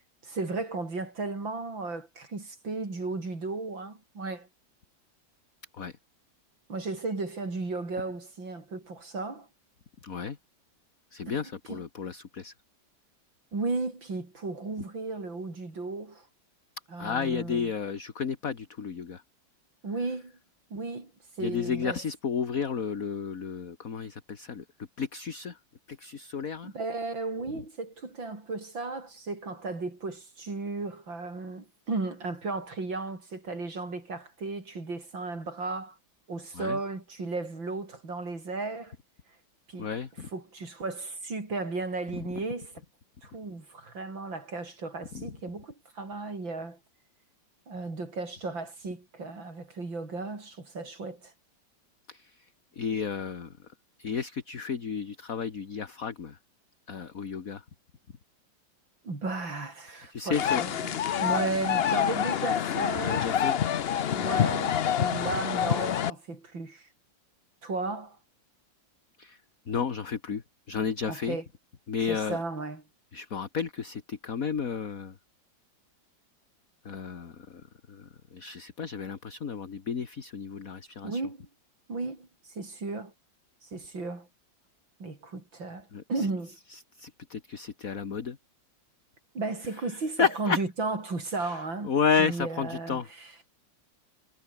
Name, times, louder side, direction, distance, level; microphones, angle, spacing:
voice 1, 0.2-4.5 6.7-9.5 11.3-11.4 11.7-11.8 13.5-16.3 16.9-17.7 19.8-20.3 20.7-21.1 21.4-22.0 26.6-36.0 36.3-38.9 39.7-39.9 40.3-42.8 43.2-46.8 47.7-51.3 59.0-60.9 61.2-63.3 64.1-66.9 67.6-68.2 71.0-71.4 72.1-72.8 81.0-81.5 81.9-83.1 83.6-84.3 85.0-86.6 89.3-91.9 92.2-93.3, right 3 dB, 80° right, 6.2 m, -35 dB
voice 2, 10.0-10.4 11.1-12.5 17.0-19.2 21.4-24.6 25.0-25.6 25.9-26.7 36.5-36.8 39.8-40.3 42.1-42.2 45.1-45.3 52.1-52.5 52.8-53.6 54.0-56.4 56.9-57.6 60.1-60.6 63.0-63.6 69.2-69.4 69.7-71.4 71.9-72.4 73.1-75.2 76.9-81.2 85.9-86.3 86.7-88.4 90.2-90.6 91.4-93.1, left 6 dB, 45° left, 2.1 m, -32 dB
sound 1, 60.3-66.1, left 9 dB, 75° left, 0.5 m, -27 dB
omnidirectional pair, 2.1 m